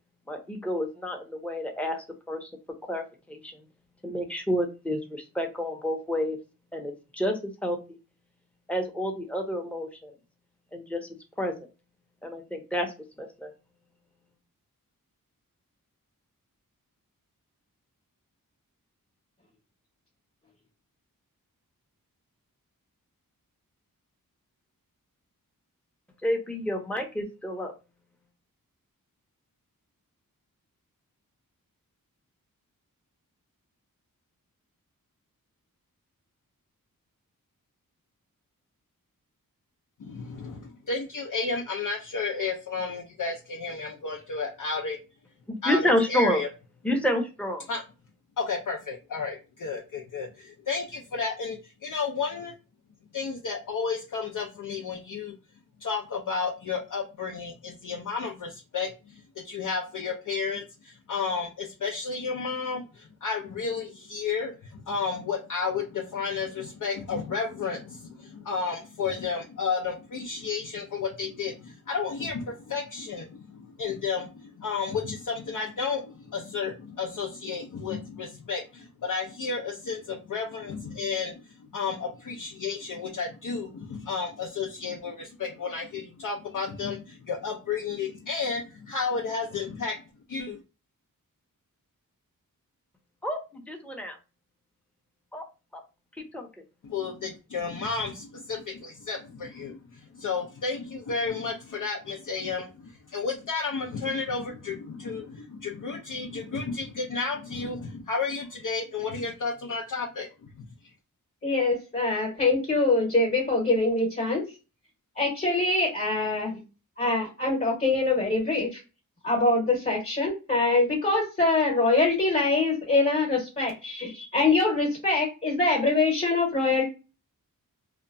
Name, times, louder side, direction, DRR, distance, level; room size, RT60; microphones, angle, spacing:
voice 1, 0.3-2.5 2.8-3.6 4.0-6.4 6.7-8.0 8.7-10.1 10.7-11.1 11.4-11.5 12.2-13.5 26.2-27.7 45.5-46.4 46.8-47.7 93.2-94.2 95.3-95.4 95.7-95.8 96.3-96.5, left 1 dB, 5° left, 3 dB, 0.7 m, -29 dB
voice 2, 40.0-45.0 45.6-45.8 46.1-46.5 47.7-47.8 48.4-52.5 53.1-55.3 55.8-58.9 59.4-64.5 64.9-81.4 81.7-90.0 90.3-90.6 96.8-110.3, left 5 dB, 60° left, 1 dB, 0.6 m, -32 dB
voice 3, 111.4-114.4 115.2-116.6 117.0-118.8 119.2-126.8, left 3 dB, 25° left, -1 dB, 1.1 m, -24 dB
2.9 x 2.2 x 2.5 m, 0.30 s
wide cardioid pair, 85°, 35 cm